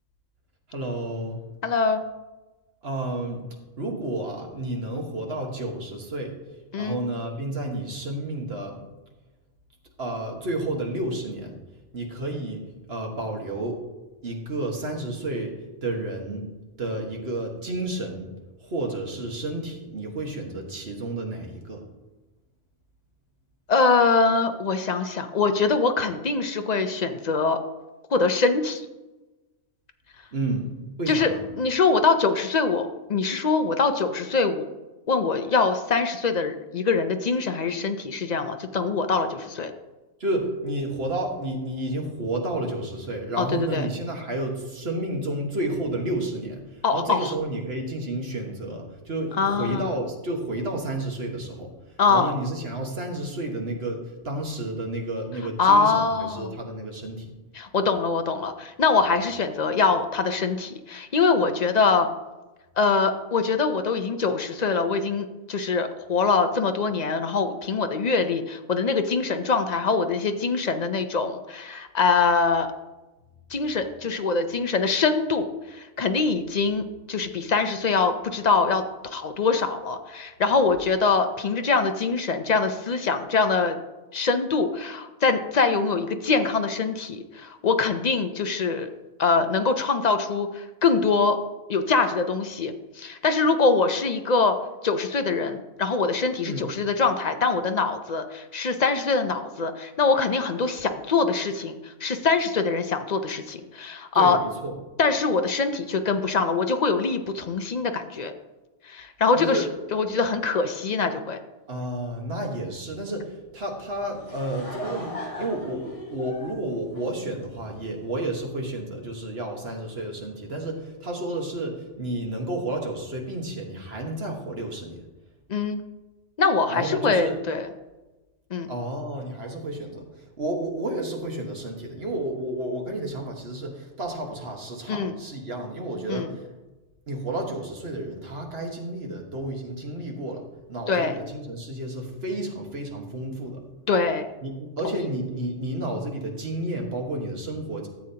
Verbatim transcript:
Hello，Hello，嗯，如果啊你能活到九十岁，然后嗯，呢，并在你生命的呃最后的六十年，你可以呃保留一个三十岁的人的一个精神或者是身体，你会选择其中的哪一个？呃，我想想，我觉得我肯定是会选择获得身体。嗯，为啥呢？就是你说我到九十岁，我你是说我到九十岁，我问我要三十岁的一个人的精神还是身体，是这样吗？就等我到了九十岁。就是你活到你你已经活到了九十岁，哦，然后呢，你对对对，现在还有生命中最后的六十年，哦然后这个时候哦你可以进行选择，就回啊到就回到三十岁的时候，然后呢，你是啊想要三十岁的那个当时的那个那个精神，还是他哦，的那个身体？我懂了，我懂了。那我还是选择要他的身体，因为我觉得，呃，我觉得我都已经九十岁了，我已经就是活了这么多年，然后凭我的阅历、我的那个精神状态，还有我的一些精神的那种，呃，精神就是我的精神的深度，肯定已经就是比三十岁要不知道要好多少了。然后我觉得凭着这样的精神、这样的思想、这样的深度，再再拥有一个健康的身体。我肯定就是呃能够创造出更多有价值的东西。但是如果我是一个九十岁的人，然后我的身体是九十岁的状态，但我的脑子是三十岁的脑子，那我肯定很多想做的事情是三十岁的人想做的事情，对，没呃，错。但是我的身体却跟不上了，我就会有力不从心的感觉，然后这个是但是我觉得很可惜，那就会，啊、那也是，但是他他呃，这个，因为我我如果我我选的话，也我也是会选择就是要三十岁的身体，但是他说的是你能够活到九十岁，并且你还能再活六十年，嗯，那我还是然后呢就是会对，嗯哦，你还是会选择我我我也是会选择身体的，因为我我我我跟你的想法其实是大差不差，是差嗯是一样的，因为我觉得嗯，你活到九十岁的人，他该经历的都已经经历过了，脑子里的对。精神世界是非常非常丰富的。对，你而且同意。你你你脑子里的经验，包括你的生活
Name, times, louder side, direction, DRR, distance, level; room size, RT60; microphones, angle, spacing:
voice 1, 0.7-1.4 2.8-3.4 3.8-6.3 6.8-8.9 10.0-11.6 11.9-12.6 12.9-13.8 14.2-16.5 16.8-18.3 18.6-21.8 30.3-30.7 31.0-31.4 40.2-57.3 96.4-96.8 104.1-104.8 109.3-109.7 111.7-125.0 126.7-127.4 128.7-136.5 137.1-140.4 140.7-143.6 144.4-147.9, right 1 dB, 55° right, 1 dB, 1.6 m, -31 dB
voice 2, 1.6-2.0 6.7-7.0 23.7-27.6 28.1-28.8 31.1-34.6 35.1-39.7 43.4-43.9 46.8-47.3 49.4-49.9 52.0-52.3 55.6-56.5 57.5-62.1 62.8-72.7 73.5-83.8 84.1-88.9 89.2-91.4 91.7-94.6 94.8-104.4 105.0-108.3 108.8-109.6 109.9-111.4 125.5-125.8 126.4-127.7 128.5-128.7 134.9-135.1 136.1-136.3 140.9-141.2 143.9-144.3 144.8-145.0, left 4 dB, 45° left, 8 dB, 0.6 m, -23 dB
Laughter / Crowd, 114.0-117.7, left 1 dB, 30° left, 1.4 m, -38 dB
13.5 x 7.6 x 2.8 m, 1.1 s
omnidirectional pair, 1.3 m